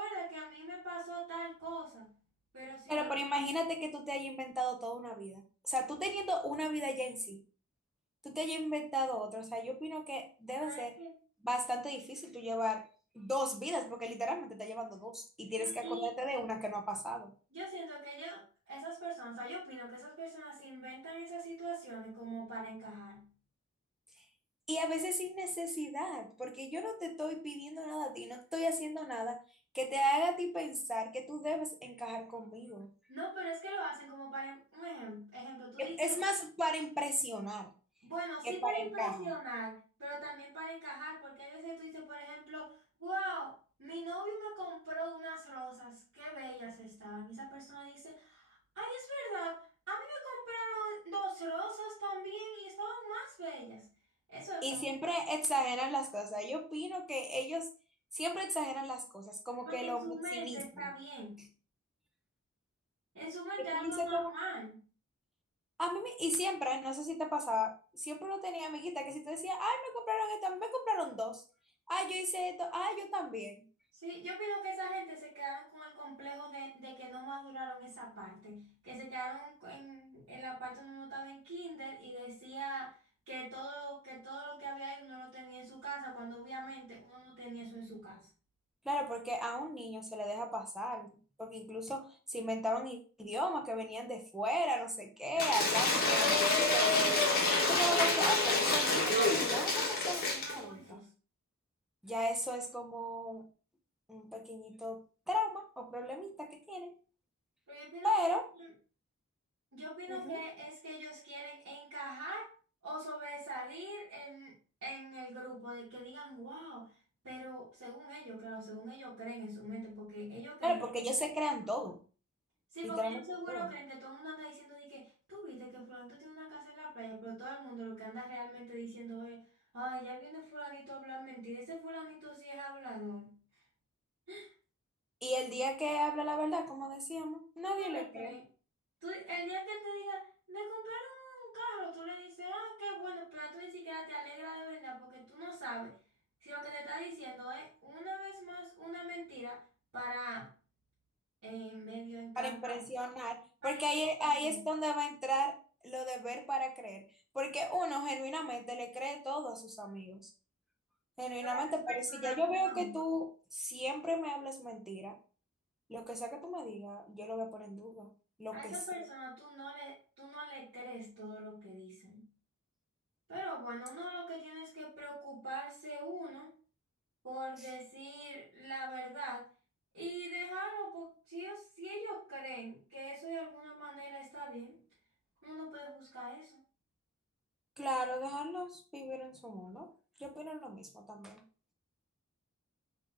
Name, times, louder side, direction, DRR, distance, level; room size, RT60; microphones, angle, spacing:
voice 1, 0.0-2.1 2.5-3.1 10.6-11.1 15.6-16.1 17.5-23.3 33.1-36.2 38.0-43.5 43.8-53.9 54.3-54.8 59.6-61.5 63.1-64.8 74.0-83.0 83.3-88.3 100.2-101.1 107.7-108.1 108.6-108.7 109.7-112.5 112.8-114.5 114.8-116.9 117.2-121.0 122.7-129.4 129.7-133.3 134.3-134.5 137.6-138.4 139.0-145.9 146.4-149.6 149.9-150.5 151.4-152.8 153.6-154.6 161.4-163.0 168.5-172.2 173.3-176.5 177.2-179.5 179.9-184.8 185.4-186.6, right 1 dB, 80° right, -9 dB, 1.6 m, -43 dB
voice 2, 2.9-7.4 8.2-10.9 11.4-12.8 13.1-17.3 24.7-29.4 29.7-32.9 35.8-37.7 38.4-39.1 54.6-57.7 58.1-60.9 63.7-64.3 65.8-71.4 71.9-73.6 88.8-97.1 97.5-100.2 100.5-101.0 102.0-103.4 104.1-105.0 105.3-106.9 108.0-108.5 110.1-110.4 120.6-122.0 122.8-123.2 123.5-123.7 135.2-138.4 152.4-155.6 155.8-157.0 157.3-160.3 161.2-165.2 165.9-168.1 168.4-168.7 187.8-189.9 190.2-191.4, equal, ahead, 3 dB, 0.6 m, -36 dB
Cheering / Applause / Crowd, 95.4-100.6, left 2 dB, 45° left, 1.2 m, -28 dB
4.0 x 3.2 x 2.6 m, 0.38 s
head